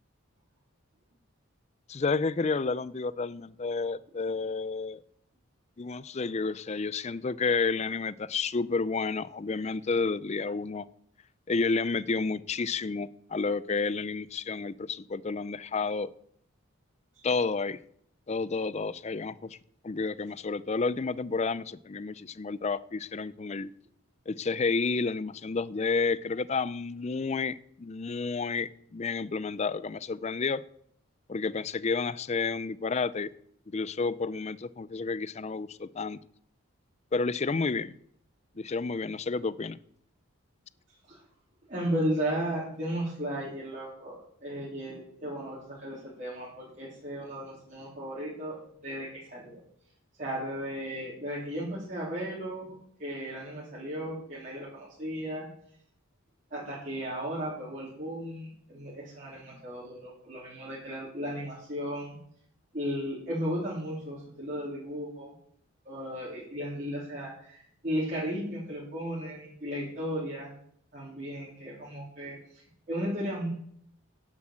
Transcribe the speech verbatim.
Tú sabes que quería hablar contigo realmente de Demon Slayer. O sea, yo siento que el anime está súper bueno. Obviamente, desde el día uno, ellos le han metido muchísimo a lo que es la animación, el presupuesto lo han dejado todo ahí. Todo, todo, todo. O sea, yo no puedo cumplido que más, sobre todo la última temporada, me sorprendió muchísimo el trabajo que hicieron con el, el C G I, la animación dos D. Creo que estaba muy, muy bien implementado, que me sorprendió porque pensé que iban a hacer un disparate. Incluso por momentos confieso que quizá no me gustó tanto. Pero lo hicieron muy bien. Lo hicieron muy bien. No sé qué tú opinas. En verdad, Demon Slayer, loco, eh, y qué bueno que saques ese tema, porque ese es uno de mis temas favoritos desde que salió. O sea, desde, desde que yo empecé a verlo, que el anime salió, que nadie lo conocía, hasta que ahora pegó el boom, es un anime demasiado duro. Lo mismo de que la, la animación, el- eh, me gusta mucho su estilo de dibujo, uh, y, la- y la- o sea, y el cariño que le ponen, y la historia también, que como que es una historia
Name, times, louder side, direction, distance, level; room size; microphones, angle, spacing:
voice 1, 1.9-5.0 5.8-10.8 11.5-16.1 17.2-17.8 18.3-19.6 19.8-23.7 24.3-30.6 31.3-33.3 33.7-36.2 37.1-37.9 38.6-39.8, left 4 dB, 30° left, 0.4 m, -30 dB
voice 2, 41.7-48.6 48.8-49.6 50.2-55.5 56.5-62.2 62.7-65.3 65.8-70.5 70.9-73.5, equal, 35° right, 3.4 m, -35 dB
10.5 x 7.6 x 7.5 m
head